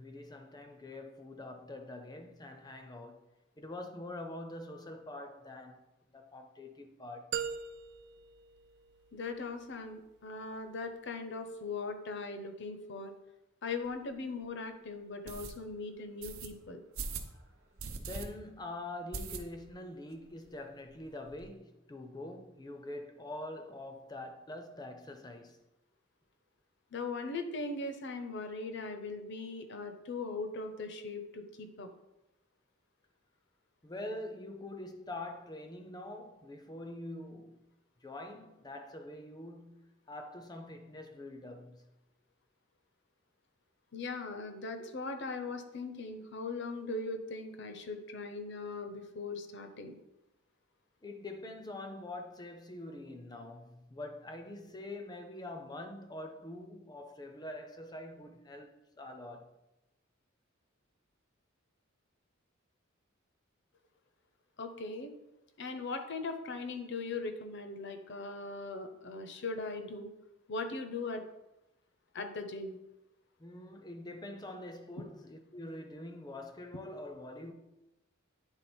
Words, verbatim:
We sometimes crave food after the games and hang out. It was more about the social part than the competitive part. That awesome. Uh, that kind of what I looking for. I want to be more active, but also meet a new people. Then a recreational league is definitely the way to go. You get all of that plus the exercise. The only thing is, I'm worried I will be uh, too out of the shape to keep up. Well, you could start training now before you join. That's the way you have to some fitness build-ups. Yeah, that's what I was thinking. How long do you think I should train uh, before starting? It depends on what shapes you're in now. But I'd say maybe a month or two of regular exercise would help a lot. Okay. And what kind of training do you recommend? Like, uh, uh, should I do what you do at at the gym? Mm, it depends on the sports. If you're doing basketball or volleyball,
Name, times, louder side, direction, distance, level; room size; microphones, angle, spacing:
voice 1, 0.0-5.8 6.1-7.3 18.0-25.6 33.8-37.7 38.0-41.9 51.0-59.5 73.4-77.5, left 1 dB, 20° left, 0.5 m, -45 dB
sound 1, 7.3-9.4, right 8 dB, 55° right, 0.3 m, -40 dB
voice 2, 9.1-13.1 13.6-16.8 26.9-31.9 43.9-50.0 64.6-65.1 65.6-70.1 70.5-71.2 72.1-72.8 75.0-75.1, left 3 dB, 55° left, 0.7 m, -39 dB
sound 2, 13.9-14.0 14.4-14.5 15.3-15.5 16.2-16.5 16.9-17.3 17.8-18.3 18.6-18.7 19.1-19.8 20.1-20.2 20.5-20.6 20.8-21.4, right 4 dB, 85° right, 0.7 m, -41 dB
9.0 x 3.7 x 4.4 m
head